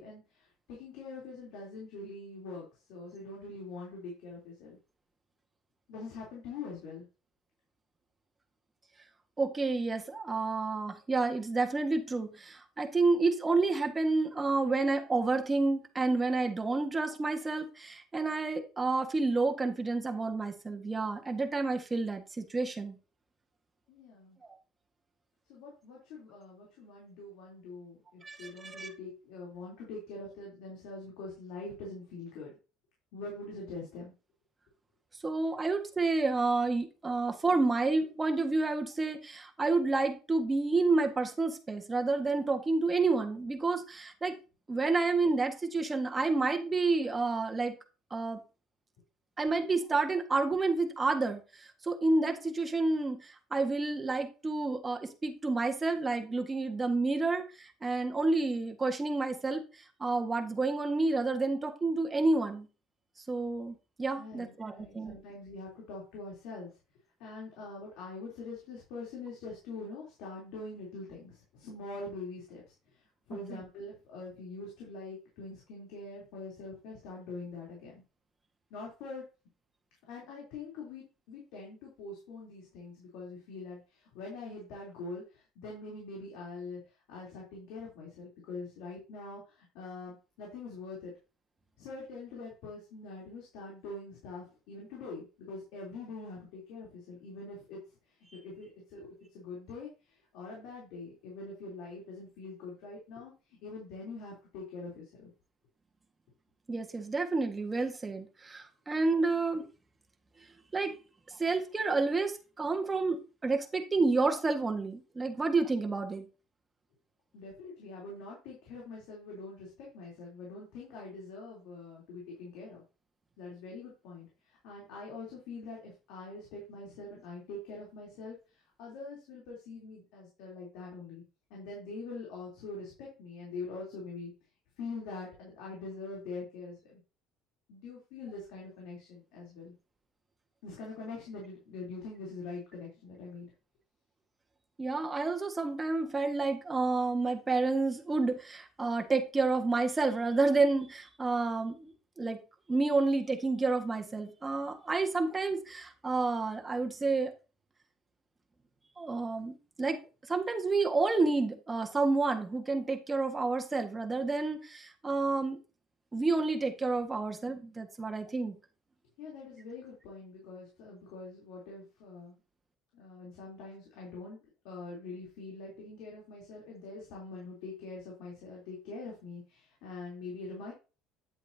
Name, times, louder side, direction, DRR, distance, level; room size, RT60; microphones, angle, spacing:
voice 1, 0.0-4.8 5.9-7.0 23.9-24.4 25.5-32.6 33.1-34.1 64.1-66.7 67.2-72.6 72.9-78.0 78.7-79.2 80.1-91.1 91.8-97.8 98.1-105.3 117.3-122.8 123.4-131.2 131.5-134.3 134.8-137.0 137.7-139.7 140.6-143.5 169.2-172.4 172.9-174.4 174.6-180.7, left 3 dB, 80° left, -3 dB, 3.5 m, -44 dB
voice 2, 9.4-23.0 24.4-24.6 28.2-28.9 35.2-44.3 44.7-47.8 48.1-48.4 49.4-62.7 63.3-65.2 73.5-73.6 106.7-109.7 110.7-110.9 111.3-116.3 144.8-151.9 152.2-152.4 152.7-157.3 159.0-160.0 160.3-165.6 166.1-168.6, right 3 dB, 20° right, 3 dB, 1.7 m, -30 dB
9.9 x 8.0 x 2.8 m, 0.33 s
cardioid pair, 115°, 0 cm